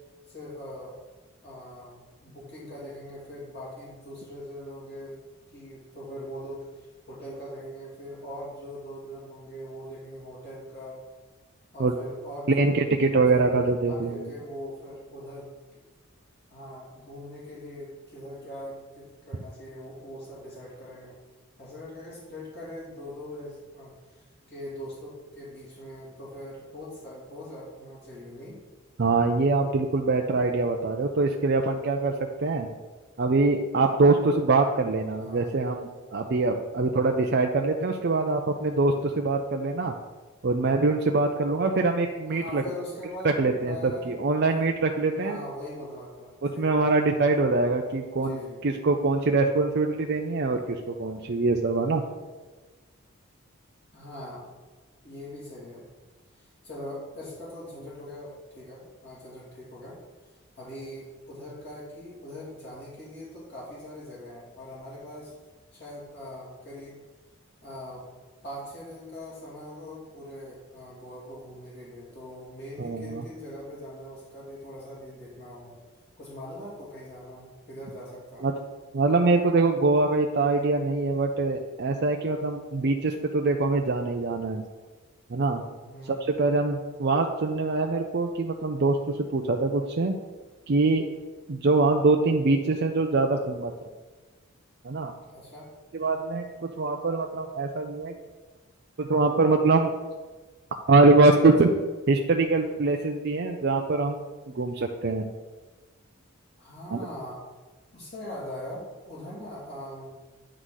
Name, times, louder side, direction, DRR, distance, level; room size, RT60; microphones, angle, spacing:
voice 1, 0.3-1.0 1.4-5.2 5.5-11.0 11.7-12.8 13.1-15.5 16.5-21.2 21.6-28.7 35.1-35.5 42.3-44.6 45.2-47.1 48.2-48.6 53.9-54.5 55.0-55.8 56.4-60.0 60.6-65.3 65.7-67.0 67.6-68.1 68.4-75.8 76.2-78.5 85.8-86.2 95.3-95.7 106.6-107.4 107.9-110.1, equal, 50° left, -7 dB, 2.4 m, -41 dB
voice 2, 12.5-14.3 29.0-32.7 33.2-39.9 40.4-42.6 43.4-45.4 46.4-52.0 72.8-73.2 78.4-78.5 78.9-84.6 85.3-85.6 86.0-90.2 90.7-91.1 91.5-93.9 94.8-95.1 95.9-98.1 99.0-99.9 100.9-101.7 102.1-104.2 104.5-105.3 106.9-107.0, right 3 dB, 50° right, 3 dB, 0.5 m, -24 dB
9.5 x 3.8 x 6.3 m, 1.3 s
head